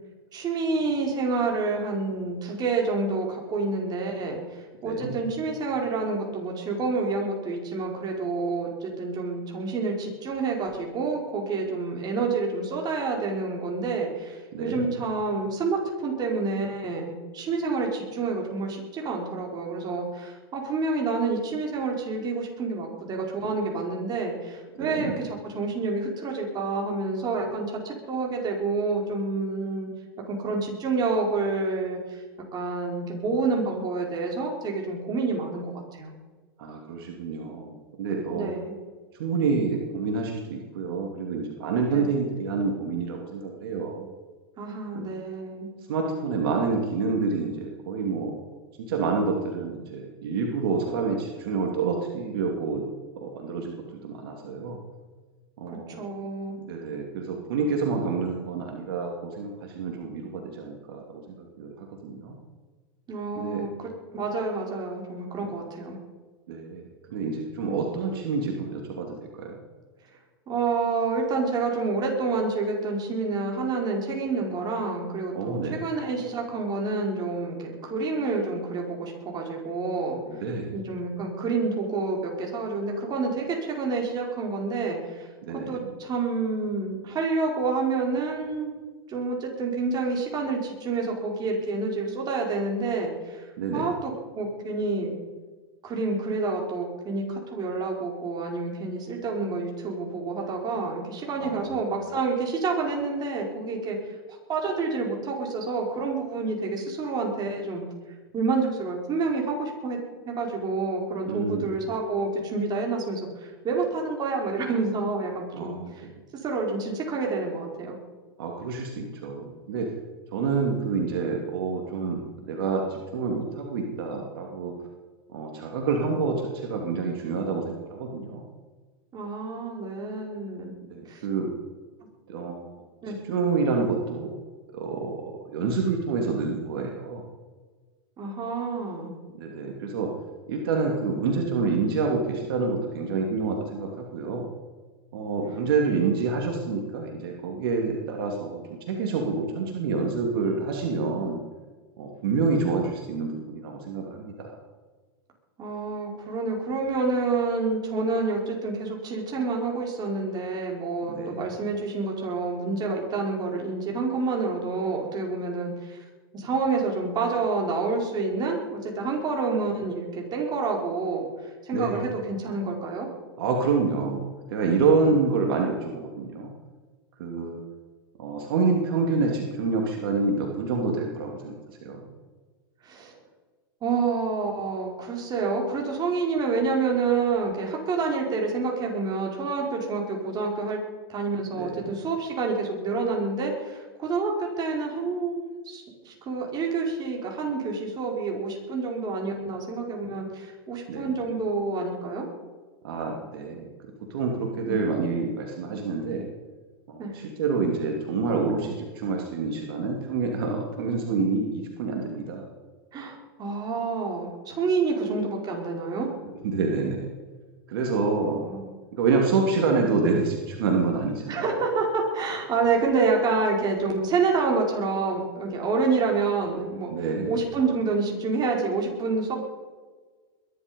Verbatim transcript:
취미 생활을 한 두 개 정도 갖고 있는데 네. 어쨌든 취미 생활이라는 것도 뭐 즐거움을 위한 것도 있지만 그래도 어쨌든 좀 정신을 집중해 가지고 거기에 좀 에너지를 좀 쏟아야 되는 건데 요즘 네. 참 스마트폰 때문에 취미 생활에 집중하기가 정말 쉽지가 않더라고요. 그래서 아 분명히 나는 이 취미 생활을 즐기고 싶은 게 맞고 내가 좋아하는 게 맞는데 '왜 네. 이렇게 자꾸 정신력이 흐트러질까.' 하면서 약간 자책도 하게 되고 좀 약간 그런 집중력을 약간 이렇게 모으는 방법에 대해서 되게 좀 고민이 많은 것 같아요. 아 그러시군요. 근데 어 네. 충분히 고민하실 수 있고요. 그리고 인제 많은 네. 현대인들이 하는 고민이라고 생각을 해요. 아하 그 네. 스마트폰의 많은 기능들이 인제 거의 뭐 진짜 많은 것들은 인제 일부러 사람의 집중력을 떨어뜨리려고 어 만들어진 것들도 많아서요. 어 그쵸. 네네. 그래서 '본인께서만 그런 건 아니라.'고 생각하시면 좀 '위로가 되지 않을까.'라고 생각을 하거든요. 근데 어 그 맞아요, 맞아요. 정말 그런 것 같아요. 네. 근데 인제 좀 어떤 취미인지 그럼 여쭤봐도 될까요? 어 일단 제가 좀 오랫동안 즐겼던 취미는 하나는 책 읽는 거랑 그리고 또 어 네. 최근에 시작한 거는 좀 이렇게 그림을 좀 그려 보고 싶어 가지고 네. 이 좀 약간 그림 도구 몇 개 사 가지고 근데 그거는 되게 최근에 시작한 건데 그것도 네네. 참 하려고 하면은 좀 어쨌든 굉장히 시간을 집중해서 거기에 이렇게 에너지를 쏟아야 되는데 아 네네. 또 뭐 괜히 그림 그리다가 또 괜히 카톡 연락 오고 아니면 괜히 쓸데없는 거 유튜브 보고 하다가 이렇게 시간이 가서 아. 막상 이렇게 시작은 했는데 거기에 이렇게 확 빠져들지를 못하고 있어서 그런 부분이 되게 스스로한테 좀 불만족스러워요. 분명히 하고 싶어 했 해 가지고 그런 도구들을 음. 사고 이렇게 준비 다 해 놨으면서 '왜 못하는 거야?' 막 이러면서 약간 좀 아 네. 스스로를 좀 질책하게 되는 것 같아요. 아 그러실 수 있죠. 근데 저는 그 인제 어 좀 '내가 집중을 못하고 있다.'라고 어 자각을 한 거 자체가 굉장히 중요하다고 생각을 하거든요. 아 네. 네. 그 어 네. 집중이라는 것도 어 연습을 통해서 느는 거예요. 아하. 네네. 그래서 일단은 그 문제점을 인지하고 계시다는 것도 굉장히 훌륭하다고 생각하고요. 어 문제를 인지하셨으니까 이제 거기에 따라서 좀 체계적으로 천천히 연습을 하시면 어 분명히 좋아질 수 있는 부분이라고 생각을 합니다. 아 그러네요. 그러면은 저는 어쨌든 계속 질책만 하고 있었는데 뭐 또 네. 말씀해 주신 것처럼 문제가 있다는 거를 인지한 것만으로도 어떻게 보면은 상황에서 좀 빠져나올 수 있는 어쨌든 한 걸음은 이렇게 뗀 거라고 생각을 네. 해도 괜찮은 걸까요? 아 그럼요. 제가 이런 걸 많이 여쭤보거든요. 그 어 "성인 평균의 집중력 시간이 몇 분 정도 될 거라고 생각하세요?" 어 글쎄요. 그래도 성인이면 왜냐면은 이렇게 학교 다닐 때를 생각해 보면 초등학교, 중학교, 고등학교 할 다니면서 어쨌든 네. 수업 시간이 계속 늘어났는데 고등학교 때는 한 시 그 일 교시 그러니까 한 교시 수업이 오십 분 정도 아니었나 생각해 보면 오십 분 네. 정도 아닐까요? 아 네. 그 보통 그렇게들 네. 많이 말씀을 하시는데 어 네. 실제로 인제 정말 오롯이 집중할 수 있는 시간은 평균 어 평균 성인이 이십 분이 안 됩니다. 아 성인이 그 정도밖에 안 되나요? 네네네. 그래서 아. 그러니까 왜냐면 수업 시간에도 내내 집중하는 건 아니잖아요. 아 네. 근데 약간 이렇게 좀 세뇌당한 것처럼 이렇게 어른이라면 뭐 네. 오십 분 정도는 집중해야지 오십 분 수업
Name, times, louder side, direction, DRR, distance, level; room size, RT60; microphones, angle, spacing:
voice 1, 0.3-4.4 4.8-29.9 30.3-32.2 32.5-36.1 38.3-38.7 41.9-42.1 44.6-45.7 55.9-56.6 63.1-66.0 67.7-67.8 70.5-80.2 80.7-85.3 85.7-88.7 89.1-93.5 93.7-95.1 95.8-104.0 104.3-107.8 108.3-110.0 110.3-116.1 116.4-118.0 129.1-130.7 131.1-131.2 133.0-133.2 138.2-139.1 146.0-146.2 155.6-166.0 166.3-171.3 171.7-173.1 182.8-183.2 183.8-190.8 191.1-202.3 204.7-204.8 207.0-207.1 212.9-216.1 218.1-218.7 221.3-226.9 227.3-229.4, right 4 dB, 30° right, 0 dB, 5.3 m, -28 dB
voice 2, 14.5-14.9 24.8-25.1 36.6-38.5 39.2-44.1 44.9-45.1 45.9-48.4 48.9-52.8 53.2-53.7 54.0-54.8 55.6-56.0 56.6-62.4 63.4-63.6 66.5-66.8 67.1-69.1 69.3-69.6 75.3-75.8 80.3-80.8 85.4-85.9 93.6-93.9 101.4-101.7 111.3-111.7 115.5-115.9 118.4-119.9 120.3-122.2 122.4-124.7 125.3-128.4 130.9-131.5 132.3-132.8 133.3-134.3 134.7-137.2 139.3-140.1 140.5-144.4 145.1-148.6 148.9-151.4 152.0-154.5 161.1-161.5 171.7-172.0 173.4-174.2 174.5-176.5 177.2-177.6 178.2-181.6 181.8-182.1 191.5-191.9 200.9-201.2 202.8-203.7 204.1-206.2 206.9-212.4 216.4-217.1 217.7-218.4 218.9-221.4 226.9-227.3, right 4 dB, 70° right, 1 dB, 2.8 m, -27 dB
22.0 x 11.5 x 5.4 m, 1.4 s
hypercardioid pair, 110°, 13 cm